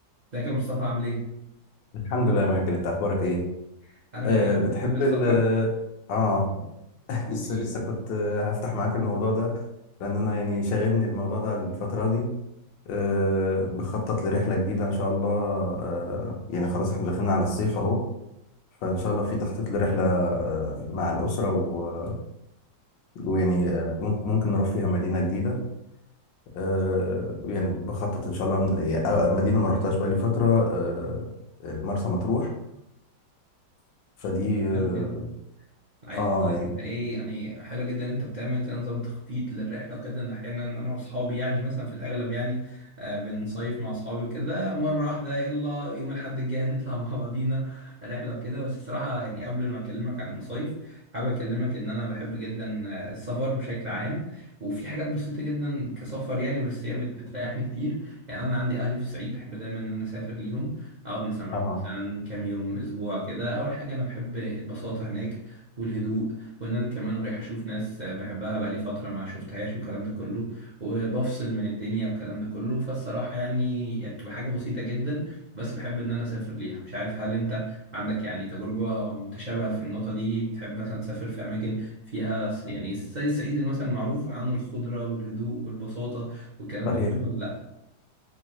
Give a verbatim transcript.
ازيك يا مصطفى عامل ايه؟ الحمد لله يا مايكل، انت اخبارك ايه؟ أه انا كنت بتحب لسه ال خارج. اه لسه لسه كنت آه، هفتح معاك الموضوع ده، لان انا يعني شاغلني الموضوع ده الفترة دي. أه بخطط لرحلة جديدة ان شاء الله. أه يعني خلاص احنا داخلين على الصيف اهو، فان شاء الله في تخطيط لرحلة آه، مع الأسرة و- ويعني آه، ممكن ممكن نروح فيها مدينة جديدة. أه يعني بخطط ان شاء الله يعني آه، مدينة ما رحتهاش بقالي فترة. أه آه، مرسى مطروح. فدي حلو جدا. اه عايز اقول آه، لك انت يعني ايه، يعني حلو جدا ان انت بتعمل كده نظام تخطيط للرحله وكده. ان احيانا انا واصحابي يعني مثلا في الاغلب يعني آه بنصيف مع اصحابي وكده مره واحده، يلا يوم الاحد الجاي نطلع مع بعضينا رحله وكده. بس الصراحه يعني قبل ما اكلمك عن المصايف، حابب اكلمك ان انا بحب جدا آه، السفر بشكل عام. وفي حاجات بسيطه جدا كسفر يعني، بس هي بت- بتريحني كتير. يعني انا عندي اهلي في الصعيد، بحب دايما ان انا اسافر ليهم، اقعد مثلا معاهم اه مثلا كام يوم اسبوع كده. اول حاجه انا بحب البساطه هناك والهدوء، وان انا كمان رايح اشوف ناس بحبها بقالي فتره ما شفتهاش والكلام ده كله، وبفصل من الدنيا والكلام ده كله. فالصراحه يعني يعني بتبقى حاجه بسيطه جدا، بس بحب ان انا اسافر ليها. مش عارف هل انت عندك يعني تجربه متشابهه في النقطه دي؟ بتحب مثلا تسافر في اماكن فيها س- يعني زي الصعيد مثلا معروف عنه الخضره والهدوء والبساطه والكلام ده صحيح. كله ولا لا؟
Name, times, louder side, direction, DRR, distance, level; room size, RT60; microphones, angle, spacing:
voice 1, 0.3-1.2 3.9-5.4 7.2-7.7 34.4-35.3 36.0-87.6, equal, 50° right, -7 dB, 0.5 m, -31 dB
voice 2, 1.9-3.4 4.2-5.7 6.1-6.5 7.1-9.6 10.0-12.3 12.9-18.0 18.8-22.1 23.1-25.6 26.5-31.3 31.6-32.5 34.2-35.2 36.1-36.7 61.5-61.8 86.9-87.1, left 2 dB, 80° left, 0 dB, 1.5 m, -26 dB
5.1 x 3.0 x 2.3 m, 0.85 s
omnidirectional pair, 2.0 m